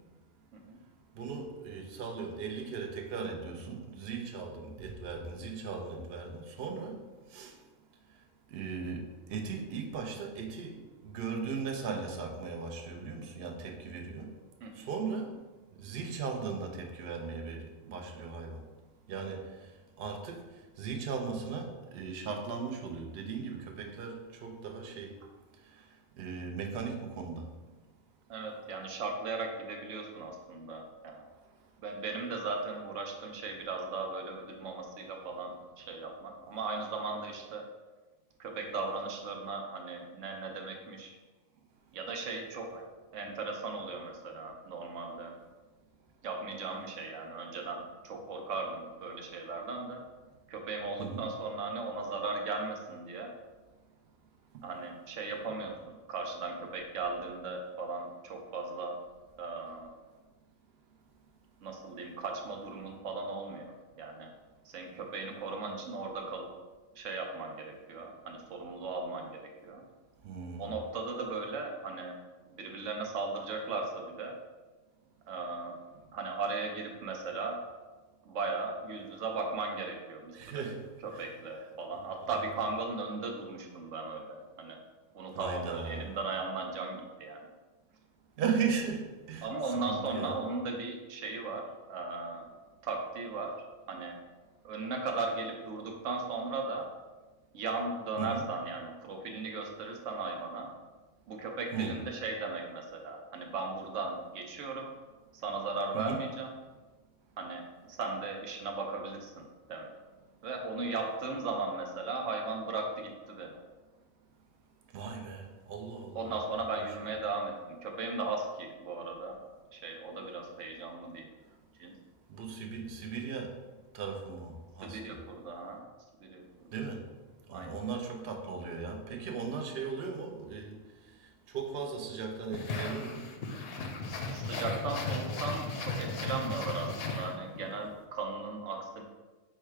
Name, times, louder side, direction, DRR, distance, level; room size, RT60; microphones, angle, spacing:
voice 1, 1.2-7.0 7.3-7.5 8.5-10.8 11.0-14.3 14.8-15.4 15.8-18.6 19.1-19.5 20.0-20.4 20.8-25.2 26.2-27.5 51.0-51.2 70.2-70.7 80.3-80.8 81.1-81.3 81.9-82.0 85.3-86.1 88.4-90.4 98.2-98.4 101.7-102.0 105.9-106.2 114.9-116.3 116.8-116.9 122.3-123.5 123.9-125.2 126.7-127.0 127.5-130.8 131.5-133.3, right 5 dB, 65° right, 2 dB, 0.7 m, -37 dB
voice 2, 28.3-31.3 31.8-37.6 38.4-41.1 41.9-42.9 43.1-45.3 46.2-50.0 50.5-53.3 54.6-59.0 59.4-59.9 61.6-64.3 64.6-66.5 66.9-69.8 70.6-72.2 72.5-74.4 75.3-75.8 76.1-77.6 78.2-80.7 81.0-84.8 85.1-87.5 89.4-92.5 92.8-93.5 93.9-94.2 94.6-96.9 97.5-100.7 101.3-104.9 105.3-106.5 107.4-109.9 110.4-113.6 116.1-119.4 119.7-121.3 121.8-122.0 124.8-125.8 126.2-126.7 127.5-127.8 134.3-139.0, right 3 dB, 85° right, 2 dB, 1.0 m, -37 dB
sound 1, 132.5-137.7, left 3 dB, 60° left, 0.7 m, -36 dB
4.7 x 2.2 x 4.6 m, 1.2 s
omnidirectional pair, 1.2 m